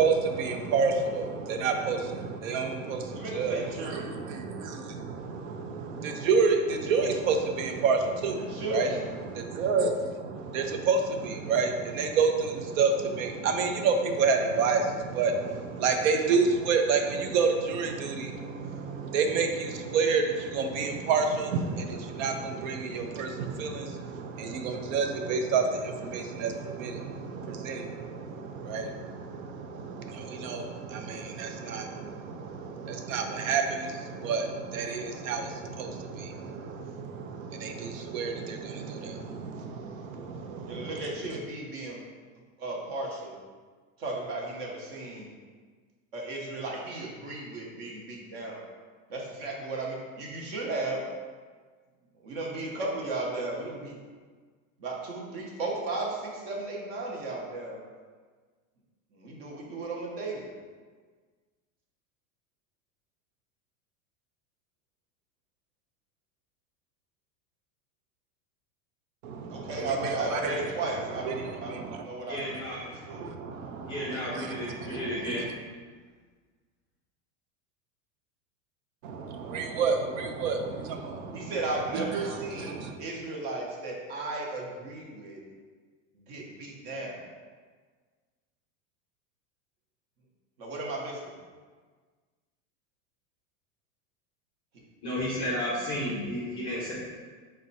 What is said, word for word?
supposed to be impartial. They're not supposed to. They only supposed to judge. The jury, the jury is supposed to be impartial too, right? The judge, they're supposed to be, right? And they go through stuff to make. I mean, you know, people have biases, but like they do swear. Like when you go to jury duty, they make you swear that you're gonna be impartial and that you're not gonna bring in your personal feelings, and you're gonna judge it based off the information that's permitted, presented, right? And we know, I mean, that's not that's not what happens, but that is how it's supposed to be, and they do swear that they're gonna do that. You look at Chief D being uh, partial, talking about he never seen an Israelite he agreed with being beat down. That's exactly what I mean. You, you should have. We done beat a couple of y'all down. We done beat about two, three, four, five, six, seven, eight, nine of y'all down. We do we do it on the daily. Okay, I mean, I read it twice. I don't, I don't know what I mean. Yeah, now read it, read it again. Read what? Read what? He said, I've never seen Israelites that I agree with get beat down. Now, what am I missing? He, no, he said, I've seen. He, he didn't say.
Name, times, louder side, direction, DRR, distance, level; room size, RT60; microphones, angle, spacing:
voice 1, 0.0-41.1 69.2-72.1 72.4-75.5 79.0-81.6 81.9-82.9, right 5 dB, 90° right, 4 dB, 0.6 m, -29 dB
voice 2, 3.1-4.2 8.4-9.0 40.7-42.0 42.6-43.3 44.0-45.3 46.1-48.6 49.1-51.0 52.2-54.0 54.8-57.8 59.1-60.5 69.5-73.3 81.3-85.4 86.1-87.3 90.6-91.3, right 2 dB, 50° right, -2 dB, 0.9 m, -35 dB
voice 3, 72.3-72.8 73.9-75.4 95.0-96.9, left 1 dB, 15° left, -8 dB, 0.3 m, -32 dB
4.6 x 2.2 x 4.0 m, 1.5 s
supercardioid pair, 175°, 39 cm